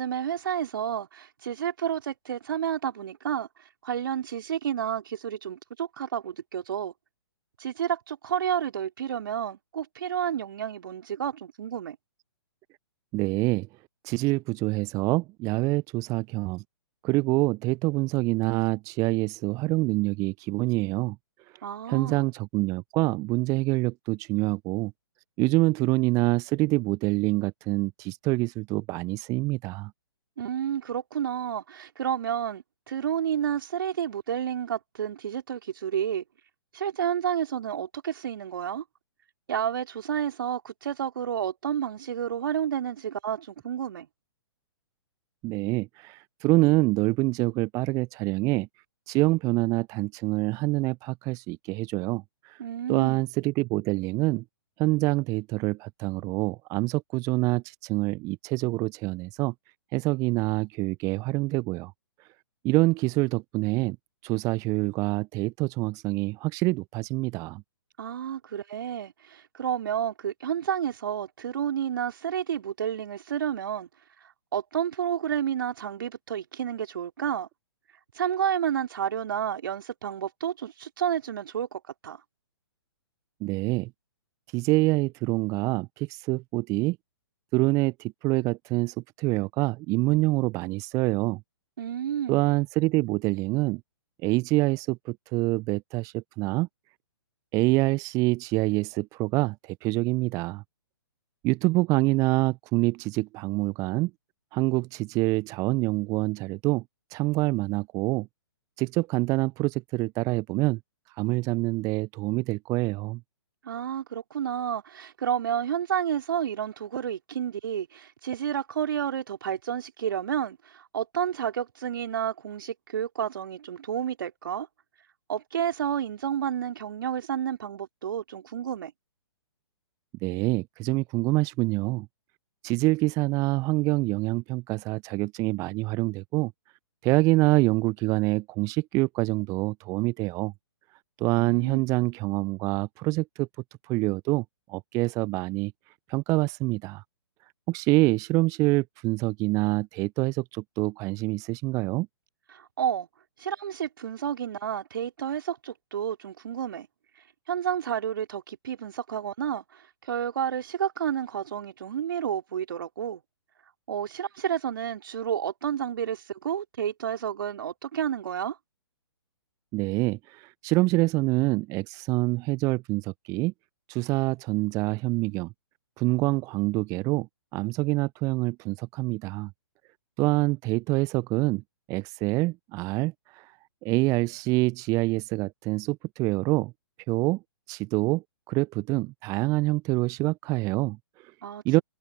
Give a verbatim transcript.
요즘에 회사에서 지질 프로젝트에 참여하다 보니까 관련 지식이나 기술이 좀 부족하다고 느껴져. 지질학 쪽 커리어를 넓히려면 꼭 필요한 역량이 뭔지가 좀 궁금해. 네, 지질 구조 해석, 야외 조사 경험, 그리고 데이터 분석이나 지아이에스 활용 능력이 기본이에요. 현장 아, 적응력과 문제 해결력도 중요하고, 요즘은 드론이나 쓰리디 모델링 같은 디지털 기술도 많이 쓰입니다. 음, 그렇구나. 그러면 드론이나 쓰리디 모델링 같은 디지털 기술이 실제 현장에서는 어떻게 쓰이는 거야? 야외 조사에서 구체적으로 어떤 방식으로 활용되는지가 좀 궁금해. 네, 드론은 넓은 지역을 빠르게 촬영해 지형 변화나 단층을 한눈에 파악할 수 있게 해줘요. 음. 또한 쓰리디 모델링은 현장 데이터를 바탕으로 암석 구조나 지층을 입체적으로 재현해서 해석이나 교육에 활용되고요. 이런 기술 덕분에 조사 효율과 데이터 정확성이 확실히 높아집니다. 아, 그래. 그러면 그 현장에서 드론이나 쓰리디 모델링을 쓰려면 어떤 프로그램이나 장비부터 익히는 게 좋을까? 참고할 만한 자료나 연습 방법도 좀 추천해주면 좋을 것 같아. 네, 디제이아이 드론과 픽스 포디, 드론의 디플로이 같은 소프트웨어가 입문용으로 많이 쓰여요. 음, 또한 쓰리디 모델링은 에이지아이 소프트 메타셰프나 에이알씨 지아이에스 프로가 대표적입니다. 유튜브 강의나 국립지질박물관, 한국지질자원연구원 자료도 참고할 만하고 직접 간단한 프로젝트를 따라해보면 감을 잡는 데 도움이 될 거예요. 아, 그렇구나. 그러면 현장에서 이런 도구를 익힌 뒤 지질학 커리어를 더 발전시키려면 어떤 자격증이나 공식 교육 과정이 좀 도움이 될까? 업계에서 인정받는 경력을 쌓는 방법도 좀 궁금해. 네, 그 점이 궁금하시군요. 지질기사나 환경영향평가사 자격증이 많이 활용되고 대학이나 연구기관의 공식 교육 과정도 도움이 돼요. 또한 음, 현장 경험과 프로젝트 포트폴리오도 업계에서 많이 평가받습니다. 혹시 실험실 분석이나 데이터 해석 쪽도 관심 있으신가요? 어, 실험실 분석이나 데이터 해석 쪽도 좀 궁금해. 현장 자료를 더 깊이 분석하거나 결과를 시각화하는 과정이 좀 흥미로워 보이더라고. 어, 실험실에서는 주로 어떤 장비를 쓰고 데이터 해석은 어떻게 하는 거야? 네, 실험실에서는 엑스선 회절 분석기, 주사 전자 현미경, 분광 광도계로 암석이나 토양을 분석합니다. 또한 데이터 해석은 엑셀, R, 에이알씨, 지아이에스 같은 소프트웨어로 표, 지도, 그래프 등 다양한 형태로 시각화해요. 아, 이런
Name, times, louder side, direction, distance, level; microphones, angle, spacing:
voice 1, 0.0-3.5 3.8-6.9 7.6-12.0 21.6-22.2 30.4-36.2 36.7-38.8 39.5-44.1 52.6-53.2 68.0-73.9 74.5-77.5 78.1-82.2 91.8-92.4 113.6-124.7 125.3-128.9 141.4-141.8 152.5-153.1 153.4-156.9 157.5-163.2 163.9-168.6 191.4-191.8, right 9 dB, 55° right, 4.2 m, -30 dB
voice 2, 13.1-13.7 14.0-16.6 17.0-21.2 21.5-24.9 25.4-29.9 45.4-48.7 49.1-52.6 52.9-54.4 54.8-59.5 59.9-61.9 62.2-62.3 62.6-64.0 64.2-67.6 83.4-83.9 84.5-87.0 87.5-91.4 92.3-93.8 94.2-96.7 97.5-100.6 101.4-104.1 104.5-106.8 107.1-108.3 108.8-110.8 111.1-113.2 130.2-132.1 132.6-136.5 137.0-140.5 140.9-143.5 143.8-145.7 146.1-147.0 147.7-152.1 169.7-173.5 173.9-175.5 176.0-179.5 180.2-186.7 187.1-187.4 187.7-191.3 191.6-191.8, right 22 dB, 25° right, 0.8 m, -26 dB
figure-of-eight pair, 125°, 14 cm